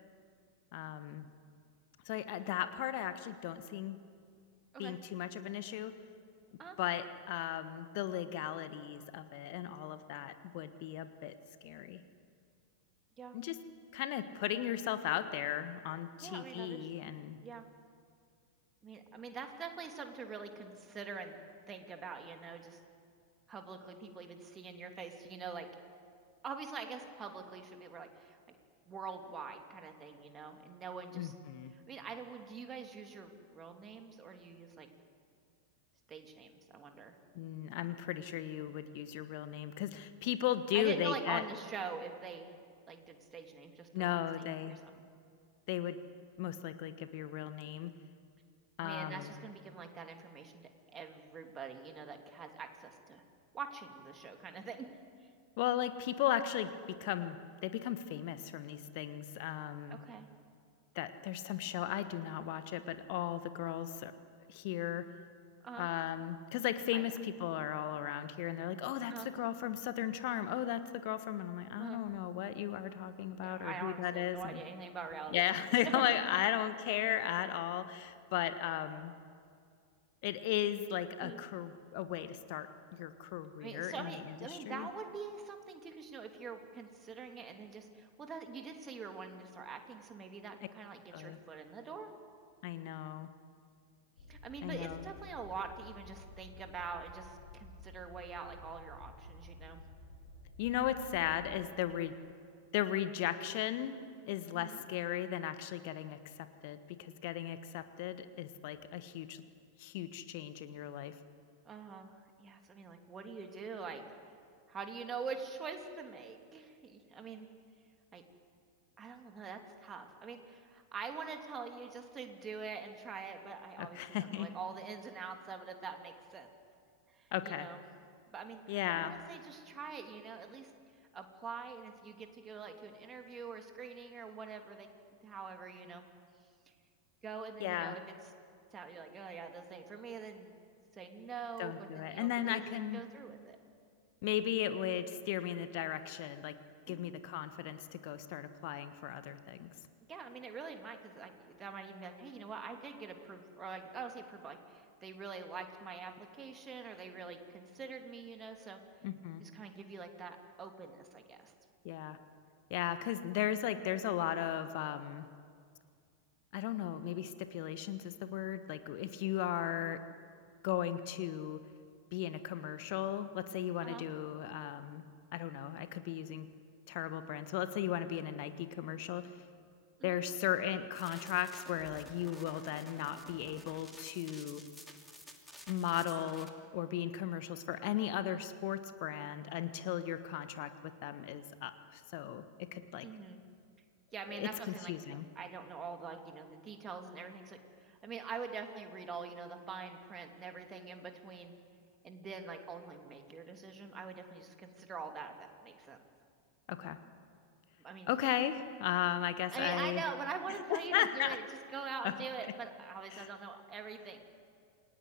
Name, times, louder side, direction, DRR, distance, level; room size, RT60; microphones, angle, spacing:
voice 1, 0.7-1.3 2.1-4.0 4.8-6.0 6.8-11.3 11.6-12.0 13.3-13.6 13.9-17.4 31.1-31.7 37.3-41.4 43.9-44.8 45.7-46.0 46.4-47.9 48.8-49.3 55.6-56.7 57.0-60.0 60.9-64.1 64.5-65.1 65.8-74.6 75.3-79.1 80.2-84.2 84.5-84.9 91.1-91.4 92.6-93.3 94.6-95.0 100.6-102.1 102.7-104.0 104.3-109.4 109.8-111.1 123.8-124.5 127.3-127.7 128.7-129.2 137.6-138.0 141.6-143.0 144.2-146.5 146.9-149.7 159.0-159.4 161.8-162.2 162.7-165.3 166.5-170.0 170.6-171.6 172.1-175.0 175.3-176.5 176.9-179.3 180.0-184.6 185.7-193.1 194.3-195.3 206.7-207.0 208.1-210.0 210.7-211.4 212.0-212.1 213.1-213.3, left 12 dB, 50° left, 11 dB, 1.3 m, -36 dB
voice 2, 16.2-16.9 17.4-17.7 18.8-21.4 21.7-22.8 23.5-25.7 26.4-28.4 28.9-31.3 31.7-34.9 36.1-37.1 40.7-42.5 42.9-45.1 48.8-53.2 53.5-54.9 59.9-60.3 65.6-65.9 66.9-67.2 69.1-69.3 71.8-72.0 73.4-75.4 75.8-76.0 76.3-76.5 81.2-81.4 83.6-92.1 94.3-99.8 104.5-104.8 111.6-114.0 114.7-117.5 118.1-118.2 119.0-124.0 124.3-126.5 127.1-127.8 128.3-130.7 131.1-134.9 135.2-136.1 137.2-138.1 138.7-140.5 140.9-143.6 146.9-147.0 150.1-159.0 159.4-161.5 173.8-174.1 180.0-180.2 193.0-193.4 194.1-194.9 195.3-201.5 202.0-206.0 207.8-208.1 209.5-211.4 211.7-214.2, right 5 dB, 20° right, 4 dB, 2.9 m, -45 dB
sound 1, 94.2-101.5, left 1 dB, 65° left, 5.0 m, -53 dB
sound 2, 180.9-186.5, equal, ahead, 2.8 m, -53 dB
28.0 x 20.0 x 8.1 m, 2.2 s
figure-of-eight pair, 90°, 0 cm